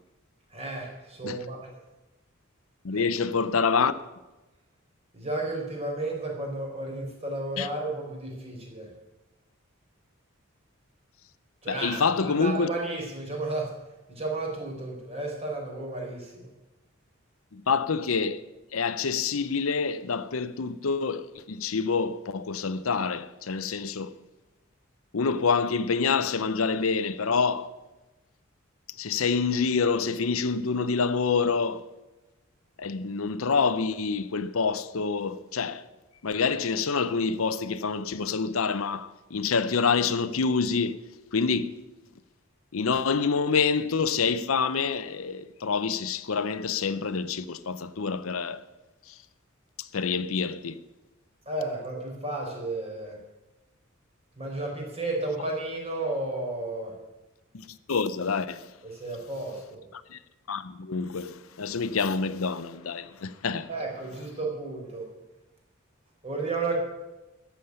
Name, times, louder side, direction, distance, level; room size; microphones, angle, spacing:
voice 1, 0.5-1.7 2.9-3.1 5.1-8.9 11.6-13.7 14.1-16.5 51.5-53.2 54.4-56.9 58.9-59.8 63.7-65.1 66.2-66.8, right 2 dB, 30° right, 4.5 m, -33 dB
voice 2, 2.8-4.0 7.6-7.7 11.7-12.7 17.5-18.4 18.7-24.2 25.1-27.7 29.0-31.8 32.8-35.8 36.2-41.0 41.3-41.8 42.7-48.6 49.1-49.2 49.8-50.8 57.5-58.7 59.9-60.2 60.5-63.7, left 5 dB, 80° left, 0.7 m, -27 dB
13.5 x 7.2 x 9.8 m
head